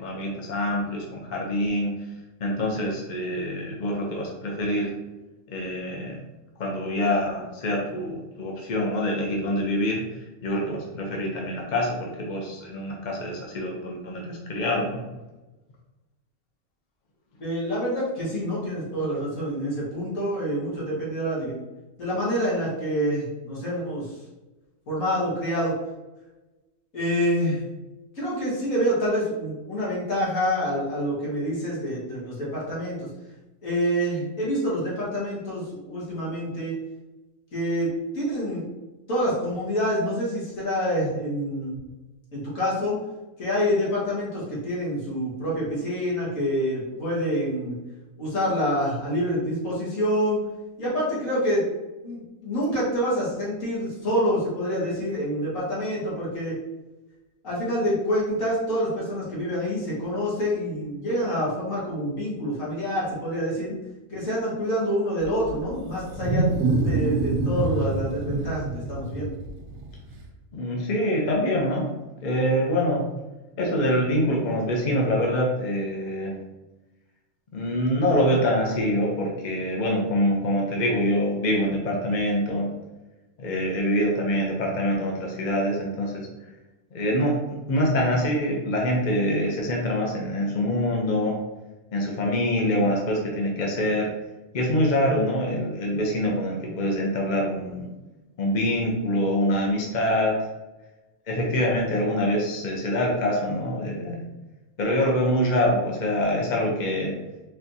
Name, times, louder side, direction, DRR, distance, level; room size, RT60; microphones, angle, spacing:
voice 1, 0.0-1.9 2.4-4.9 5.5-6.2 6.6-10.0 10.4-15.0 70.5-71.9 72.2-73.0 73.6-76.3 77.5-82.7 83.4-86.3 86.9-87.4 87.7-91.4 91.9-94.1 94.5-97.9 98.4-100.4 101.3-104.2 104.8-107.2, equal, 45° left, -1 dB, 0.7 m, -25 dB
voice 2, 17.4-21.5 22.0-24.1 24.9-25.7 26.9-27.6 28.2-33.1 33.6-36.7 37.5-38.6 39.1-41.8 42.3-42.9 43.4-47.7 48.2-50.4 50.8-51.6 52.0-56.5 57.4-63.7 64.1-66.5 66.8-69.3, equal, 85° left, -7 dB, 1.9 m, -27 dB
Wild animals, 65.2-70.2, right 3 dB, 85° right, 1.0 m, -26 dB
4.2 x 3.0 x 2.7 m, 1.1 s
omnidirectional pair, 1.4 m